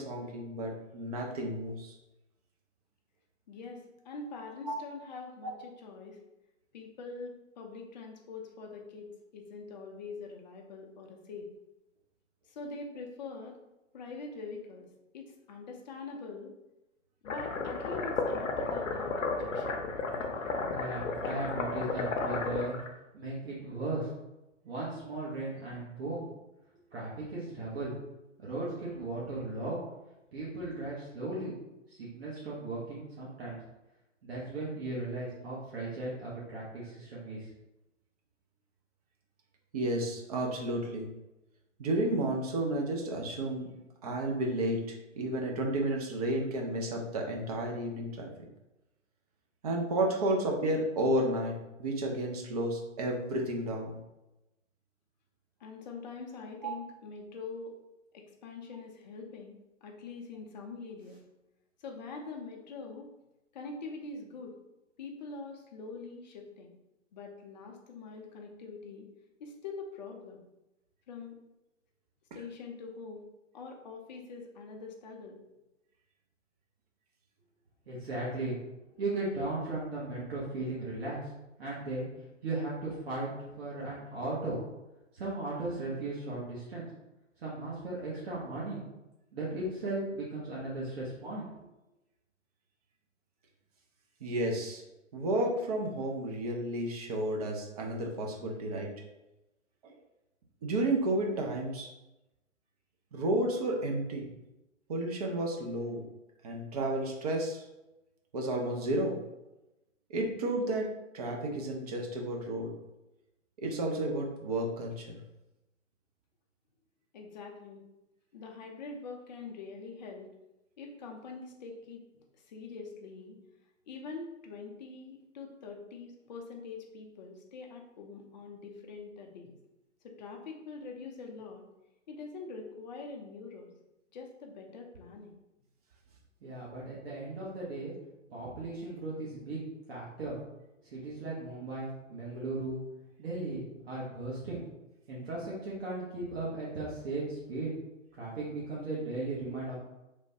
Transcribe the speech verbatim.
honking, but nothing moves. Yes, and parents don't have much a choice. People, public transports for the kids isn't always a reliable or a safe. So they prefer private vehicles. It's understandable, but again, it's up to the government judgment. Yeah, I have noticed that weather make it worse. One small rain and boom, traffic is double. Roads get waterlogged. People drive slowly. Signals stop working sometimes. That's when you realize how fragile our traffic system is. Yes, absolutely. During monsoon, I just assume I'll be late. Even a twenty minutes rain can mess up the entire evening traffic. And potholes appear overnight, which again slows everything down. And sometimes I think metro expansion is helping, at least in some areas. So, where the metro connectivity is good, people are slowly shifting. But last mile connectivity is still a problem. From station to home or office is another struggle. Exactly. You get down from the metro feeling relaxed, and then you have to fight for an auto. Some autos refuse short distance, some ask for extra money. That itself becomes another stress point. Yes, work from home really showed us another possibility, right? During COVID times, roads were empty, pollution was low, and travel stress was almost zero. It proved that traffic isn't just about road, it's also about work culture. Exactly. The hybrid work can really help if companies take it seriously. Even twenty to thirty percentage people stay at home on different uh, days. So traffic will reduce a lot. It doesn't require a new roads, just the better planning. Yeah, but at the end of the day, population growth is big factor. Cities like Mumbai, Bengaluru, Delhi are bursting. Infrastructure can't keep up at the same speed. Traffic becomes a daily reminder.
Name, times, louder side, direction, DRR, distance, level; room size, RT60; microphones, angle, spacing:
voice 1, 0.0-2.0 4.7-4.8 39.7-41.1 41.8-43.7 44.0-48.3 49.6-54.0 94.2-94.8 95.1-98.9 100.6-101.9 103.1-104.3 104.9-106.0 106.4-107.6 108.3-109.2 110.1-110.9 111.1-112.7 113.6-115.2, right 1 dB, 30° right, 1 dB, 0.4 m, -32 dB
voice 2, 3.5-6.2 6.7-11.5 12.5-13.6 13.9-14.9 15.1-16.5 17.2-19.8 55.6-57.8 58.1-61.2 61.8-63.1 63.5-64.6 65.0-66.7 67.1-69.1 69.4-70.4 71.1-71.4 72.3-73.2 73.5-75.4 117.1-117.8 118.3-120.3 120.8-122.0 122.3-123.4 123.9-129.5 130.0-131.6 132.1-133.7 134.1-135.4, left 4 dB, 35° left, 1 dB, 0.5 m, -44 dB
sound 1, 17.3-22.9, left 3 dB, 85° left, 0.6 m, -33 dB
voice 3, 20.7-22.7 23.1-24.1 24.6-26.2 26.9-27.9 28.4-29.8 30.3-31.5 31.9-33.6 34.2-37.5 77.9-78.6 79.0-81.3 81.6-82.1 82.4-84.6 85.1-86.9 87.4-88.8 89.3-91.5 136.4-137.9 138.3-139.6 139.9-140.4 140.9-142.8 143.2-144.6 145.1-147.7 148.1-149.8, right 2 dB, 50° right, -7 dB, 1.0 m, -37 dB
3.2 x 2.1 x 2.7 m, 0.96 s
figure-of-eight pair, 125°, 38 cm